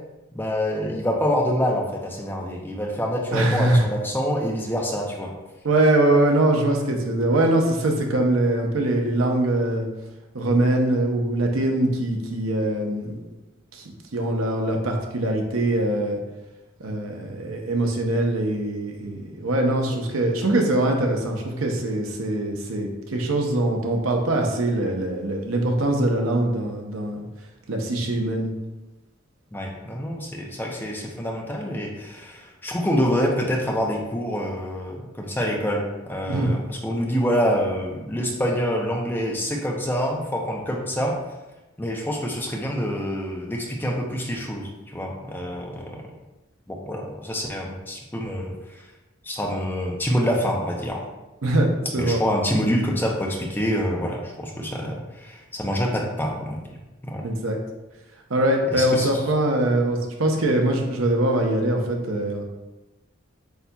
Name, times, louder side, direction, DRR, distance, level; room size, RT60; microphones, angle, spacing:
voice 1, 0.3-5.3 29.5-41.2 41.8-46.0 46.7-48.9 49.2-51.0 52.0-56.6 57.0-57.2 58.7-59.2, equal, 10° left, 0 dB, 0.5 m, -26 dB
voice 2, 3.3-3.8 5.6-9.9 10.3-13.2 13.7-16.2 16.8-27.2 27.7-28.5 36.3-36.5 51.4-52.2 57.2-57.6 58.3-62.4, right 1 dB, 85° right, 2 dB, 0.8 m, -22 dB
8.0 x 2.8 x 2.3 m, 1.0 s
head